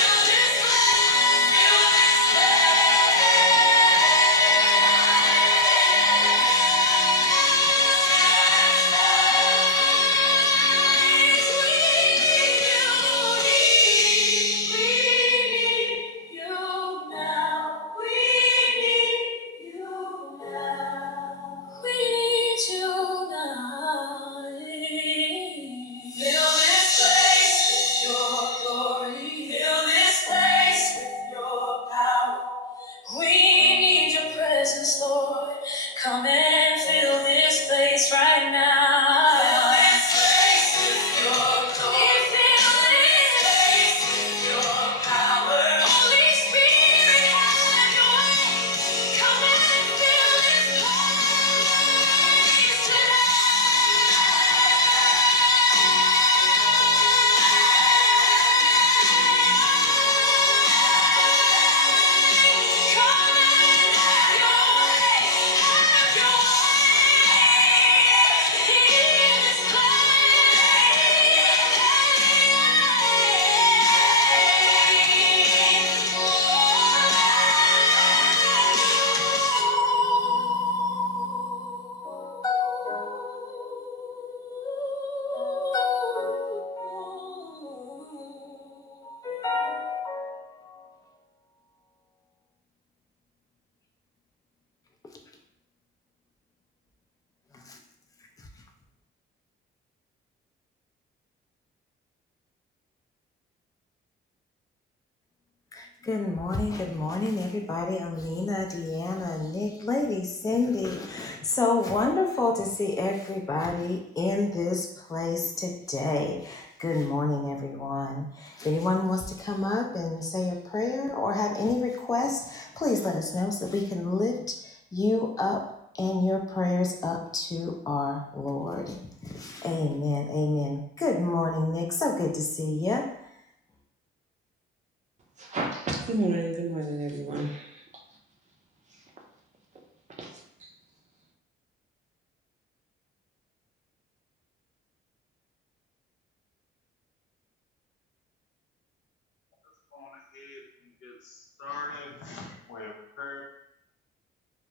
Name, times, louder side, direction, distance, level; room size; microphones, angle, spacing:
voice 1, 0.0-90.9 105.7-124.5 124.9-125.6 126.0-129.0 129.2-133.1, left 2 dB, 20° left, 0.4 m, -22 dB
Bowed string instrument, 0.8-5.8, right 3 dB, 70° right, 0.8 m, -36 dB
voice 2, 135.4-137.8 140.2-140.3 140.6-140.7, right 2 dB, 35° right, 0.6 m, -31 dB
voice 3, 149.9-150.6 151.0-153.4, left 4 dB, 70° left, 0.7 m, -41 dB
2.3 x 2.1 x 2.9 m
cardioid pair, 90°, 20 cm